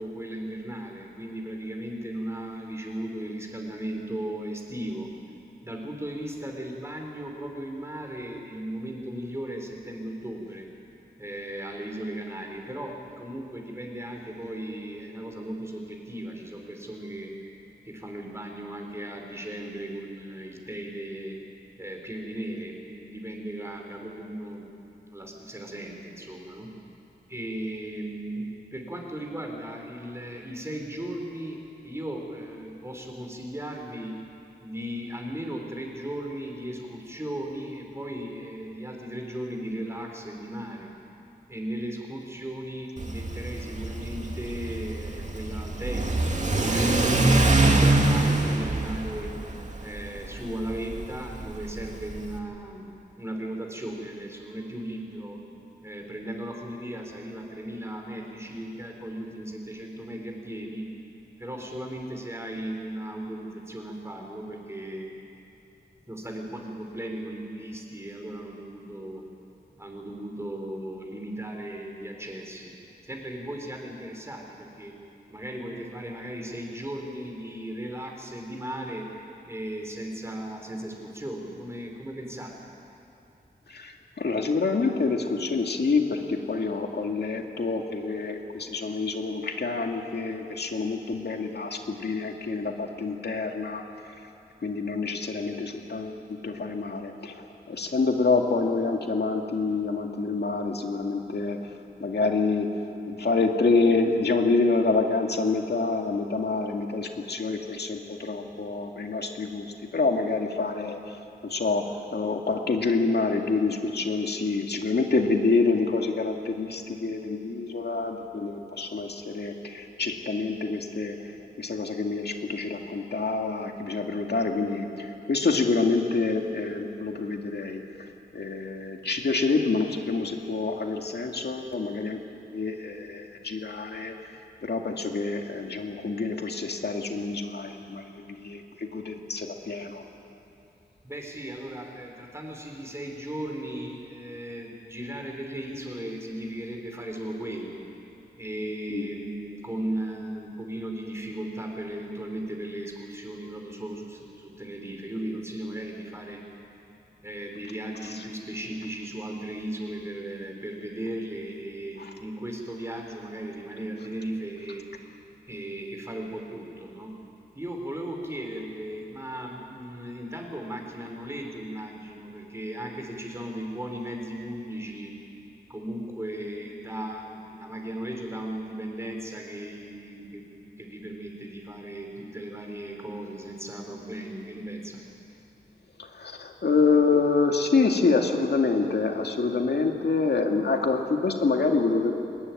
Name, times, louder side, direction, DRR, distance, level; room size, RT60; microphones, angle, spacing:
voice 1, 0.0-5.1 5.6-10.7 11.2-17.3 17.8-21.4 21.8-24.7 25.1-26.7 27.3-34.2 34.6-40.9 41.5-46.2 46.6-49.3 49.8-52.9 53.2-55.4 55.8-60.9 61.4-65.1 66.1-69.2 69.8-72.7 73.0-74.9 75.3-79.1 79.4-82.7 141.0-147.9 148.4-156.4 157.2-164.9 165.5-167.2 167.5-175.1 175.7-185.0, right 1 dB, 15° right, 1 dB, 4.6 m, -36 dB
Car / Accelerating revving vroom, 43.0-52.4, right 2 dB, 45° right, 2.5 m, -25 dB
voice 2, 83.7-93.8 94.6-101.6 102.0-102.7 103.1-109.7 109.9-128.1 128.3-132.2 132.5-134.1 134.6-140.0 148.9-149.1 158.1-158.2 162.0-162.1 186.0-192.2, left 4 dB, 75° left, 3 dB, 2.2 m, -27 dB
23.0 x 20.5 x 9.6 m, 2.8 s
wide cardioid pair, 75°, 17 cm